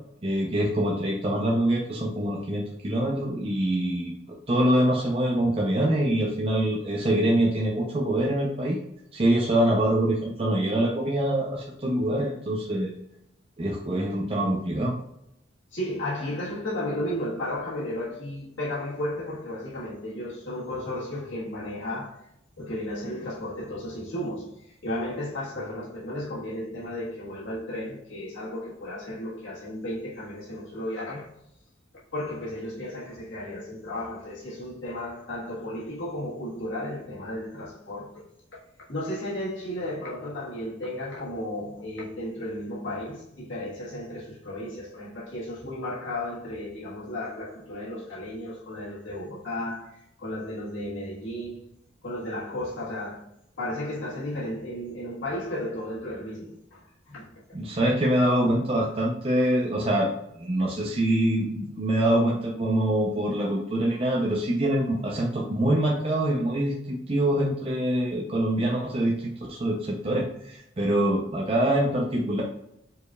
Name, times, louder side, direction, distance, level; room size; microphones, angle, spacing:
voice 1, 0.2-8.8 9.1-12.9 13.6-14.9 57.5-60.1 60.4-72.4, right 1 dB, 30° right, 0.6 m, -25 dB
voice 2, 15.7-22.2 22.6-31.3 32.1-38.2 38.5-51.7 52.0-57.6 58.4-59.0, left 1 dB, 80° left, 1.6 m, -34 dB
5.0 x 4.5 x 2.3 m
head